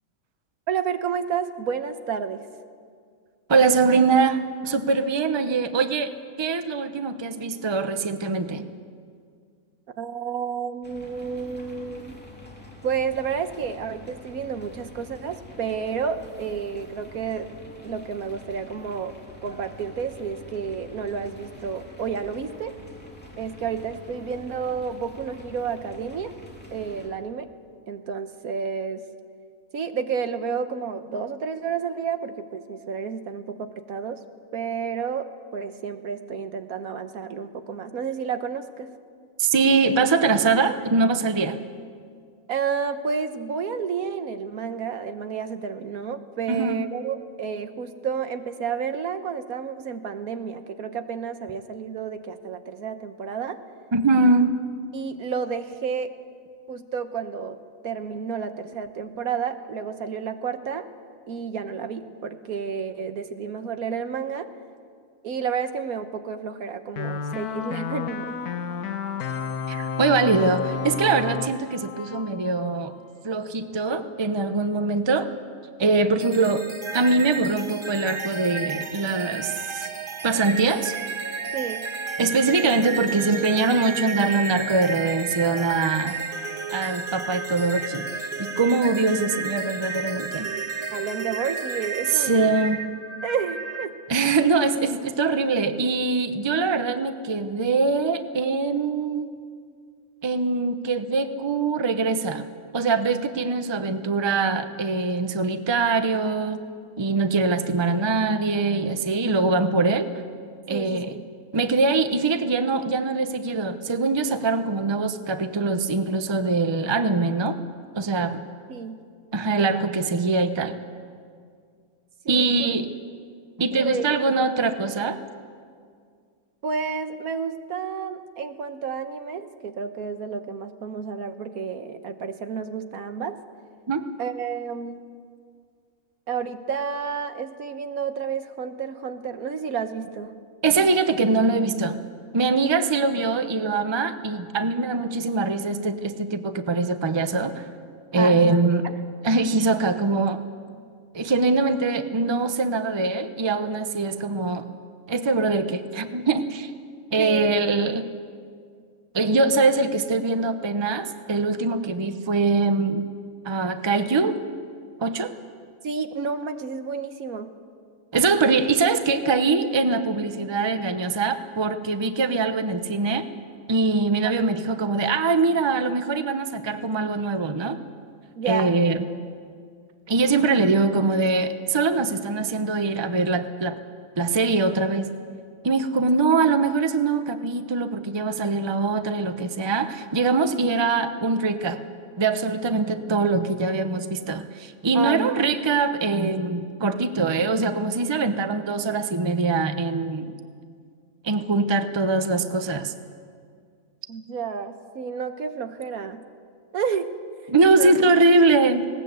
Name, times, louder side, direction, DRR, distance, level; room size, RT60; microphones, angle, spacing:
voice 1, 0.7-2.5 10.0-12.2 12.8-17.5 17.8-22.7 23.4-26.3 26.7-27.5 27.9-29.0 29.7-34.2 34.5-35.3 35.5-38.9 42.5-53.6 54.9-56.1 56.7-57.6 57.8-60.9 61.3-64.5 65.2-68.4 81.5-81.8 90.9-92.5 93.2-94.0 110.7-111.3 118.7-119.1 122.2-122.5 123.8-124.1 126.6-133.4 134.2-135.0 136.3-140.4 148.1-148.5 148.8-149.0 157.2-157.5 165.8-167.6 174.2-174.3 178.4-178.7 194.9-195.3 204.1-206.2 206.7-207.1 207.8-207.9, right 6 dB, 75° right, 9 dB, 1.4 m, -30 dB
voice 2, 3.5-6.1 6.4-8.7 39.4-41.6 46.5-46.8 53.9-54.5 69.7-72.9 73.2-75.3 75.8-76.7 76.9-79.9 80.2-80.9 82.2-86.2 86.7-88.0 88.4-90.5 92.1-92.8 94.1-99.3 100.2-102.4 102.7-106.6 107.0-110.1 110.7-111.2 111.5-117.6 117.9-118.4 119.3-120.7 122.3-122.9 123.6-125.2 133.9-134.0 140.6-142.0 142.3-147.6 148.1-148.8 149.2-150.4 151.1-154.6 155.1-156.7 157.1-158.1 159.1-163.1 163.4-164.4 165.0-165.3 168.1-173.2 173.7-177.8 178.5-179.0 180.1-183.8 184.2-185.1 185.6-191.8 192.2-200.3 201.2-202.9 207.5-208.9, right 3 dB, 25° right, 9 dB, 0.7 m, -22 dB
sound 1, 10.8-27.1, left 1 dB, 5° left, 2.8 m, -46 dB
Let's Learn - Logotone, 67.0-73.1, left 6 dB, 85° left, 1.4 m, -31 dB
sound 2, 76.2-93.9, right 4 dB, 40° right, 1.5 m, -32 dB
19.5 x 18.0 x 8.1 m, 2.1 s
omnidirectional pair, 1.6 m